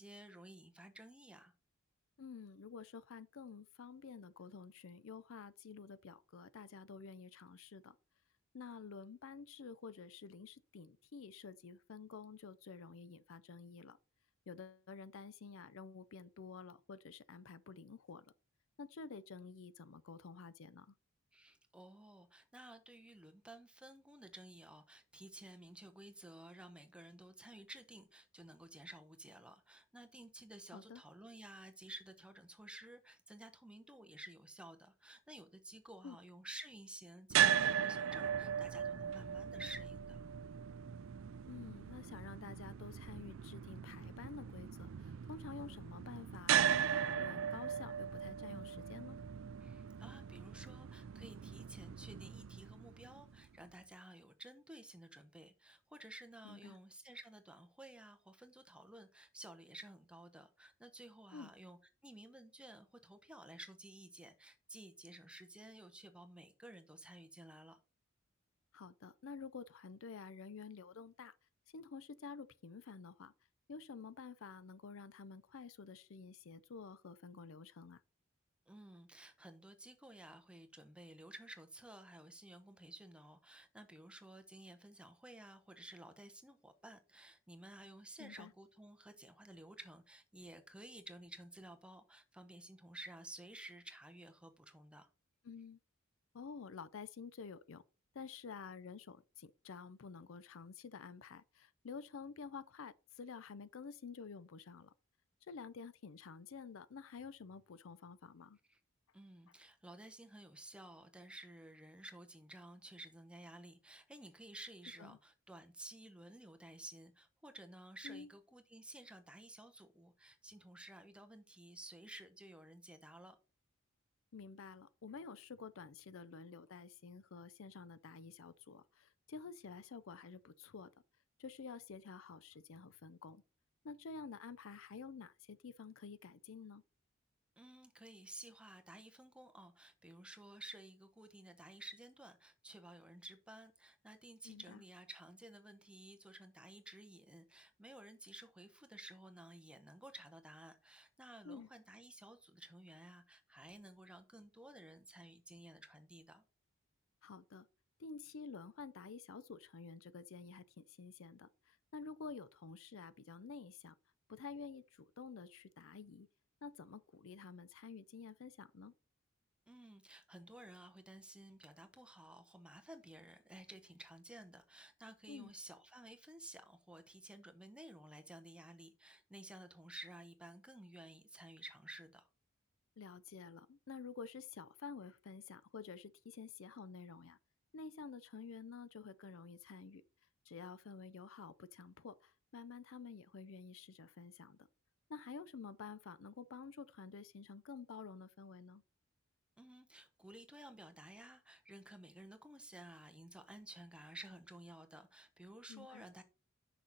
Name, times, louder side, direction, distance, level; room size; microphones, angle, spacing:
voice 1, 0.0-1.5 21.3-40.3 49.6-61.8 62.0-67.8 78.7-95.1 108.7-108.8 109.1-123.4 137.6-156.4 169.7-182.3 199.6-206.2, right 1 dB, 5° right, 0.7 m, -54 dB
voice 2, 2.2-8.0 8.5-14.0 14.5-18.3 18.8-20.9 30.7-31.0 36.0-36.2 41.5-49.2 56.4-56.8 61.3-61.5 68.7-71.4 71.7-73.3 73.7-78.0 88.2-88.5 95.4-95.8 96.3-97.8 98.1-104.9 105.5-108.6 115.0-115.2 118.0-118.3 124.3-130.9 131.4-133.4 133.8-136.8 144.4-144.8 151.4-151.7 157.2-157.7 158.0-163.9 164.3-166.3 166.6-168.9 175.3-175.5 183.0-187.4 187.7-190.0 190.5-194.7 195.1-198.8 205.7-206.1, left 5 dB, 65° left, 0.5 m, -50 dB
sound 1, 37.3-53.4, right 8 dB, 65° right, 0.4 m, -38 dB
6.3 x 5.9 x 3.9 m
head